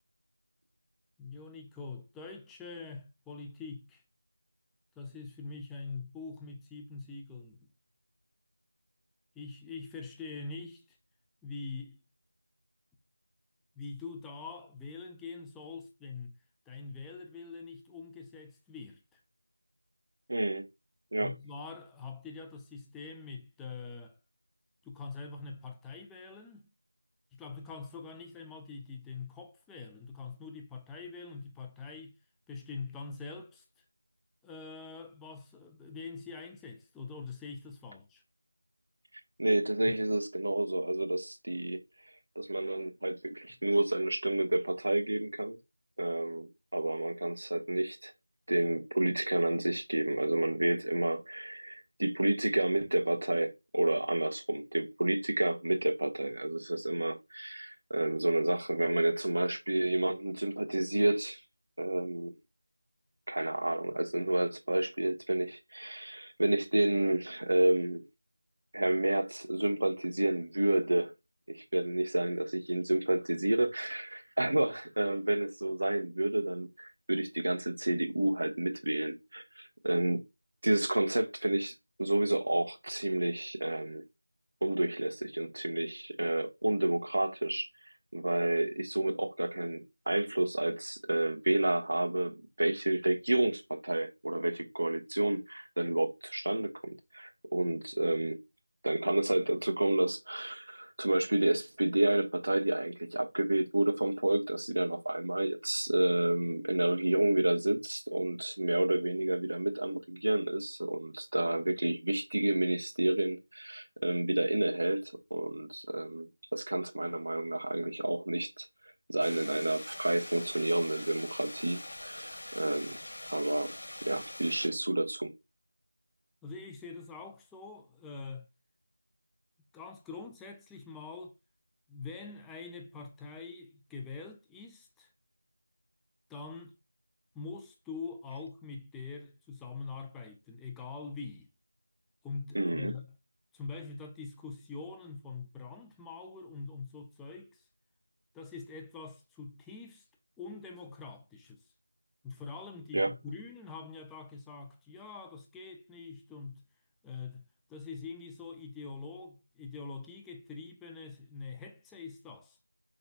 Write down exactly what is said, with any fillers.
Joniko, deutsche Politik. Das ist für mich ein Buch mit sieben Siegeln. Ich, ich verstehe nicht, wie, wie du da wählen gehen sollst, wenn dein Wählerwille nicht umgesetzt wird. Mhm. Ja. Und zwar habt ihr ja das System mit, äh, du kannst einfach eine Partei wählen. Ich glaube, du kannst sogar nicht einmal die, die, den Kopf wählen. Du kannst nur die Partei wählen und die Partei bestimmt dann selbst, äh, was, wen sie einsetzt. Oder, oder sehe ich das falsch? Nee, tatsächlich ist es genauso. Also, dass die, dass man dann halt wirklich nur seine Stimme der Partei geben kann. Ähm, aber man kann es halt nicht den Politikern an sich geben. Also man wählt immer die Politiker mit der Partei oder andersrum, den Politiker mit der Partei. Also es ist immer ähm, so eine Sache, wenn man jetzt zum Beispiel jemanden sympathisiert, ähm, keine Ahnung, also nur als Beispiel, jetzt wenn ich, wenn ich den ähm, Herr Merz sympathisieren würde, ich werde nicht sagen, dass ich ihn sympathisiere, aber äh, wenn es so sein würde, dann würde ich die ganze C D U halt mitwählen. Ähm, dieses Konzept finde ich sowieso auch ziemlich ähm, undurchlässig und ziemlich äh, undemokratisch, weil ich somit auch gar keinen Einfluss als äh, Wähler habe, welche Regierungspartei oder welche Koalition dann überhaupt zustande kommt. Und ähm, dann kann es halt dazu kommen, dass zum Beispiel die S P D, eine Partei, die eigentlich abgewählt wurde vom Volk, dass sie dann auf einmal jetzt ähm, in der Regierung wieder sitzt und mehr oder weniger wieder mit am Regieren ist und da wirklich wichtige Ministerien ähm, wieder innehält. Und ähm, das kann es meiner Meinung nach eigentlich auch nicht sein in einer frei funktionierenden Demokratie. Ähm, aber ja, wie stehst du dazu? Also ich sehe das auch so. Äh Ganz grundsätzlich mal, wenn eine Partei gewählt ist, dann musst du auch mit der zusammenarbeiten, egal wie. Und mhm. äh, zum Beispiel da Diskussionen von Brandmauer und, und so Zeugs, das ist etwas zutiefst Undemokratisches. Und vor allem die ja. Grünen haben ja da gesagt, ja, das geht nicht und äh, das ist irgendwie so Ideolo Ideologiegetriebene eine Hetze ist das.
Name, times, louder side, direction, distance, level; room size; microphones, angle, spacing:
voice 1, 1.2-4.0 5.0-7.7 9.4-11.0 11.4-12.0 13.8-16.3 16.7-19.2 21.2-24.2 24.8-26.7 27.3-32.2 32.5-33.6 34.4-38.2 39.8-40.0 126.4-128.5 129.7-131.3 131.9-135.1 136.3-136.7 137.3-141.5 142.2-143.2 143.5-147.7 148.3-150.0 150.4-151.7 152.2-156.7 157.0-162.6, left 4 dB, 5° left, 0.4 m, -44 dB
voice 2, 20.3-20.7 21.1-21.3 39.4-41.8 42.3-45.6 46.0-48.1 48.5-61.4 61.8-62.3 63.3-68.0 68.7-71.1 71.5-80.2 80.6-81.7 82.0-84.0 84.6-87.7 88.1-98.4 98.8-118.7 119.1-123.0 123.3-123.7 124.0-125.3 142.5-142.9 152.9-153.1, right 1 dB, 65° right, 1.2 m, -30 dB
sound 1, 119.2-124.7, left 1 dB, 60° left, 1.7 m, -44 dB
5.5 x 2.2 x 4.1 m
figure-of-eight pair, 175°, 0 cm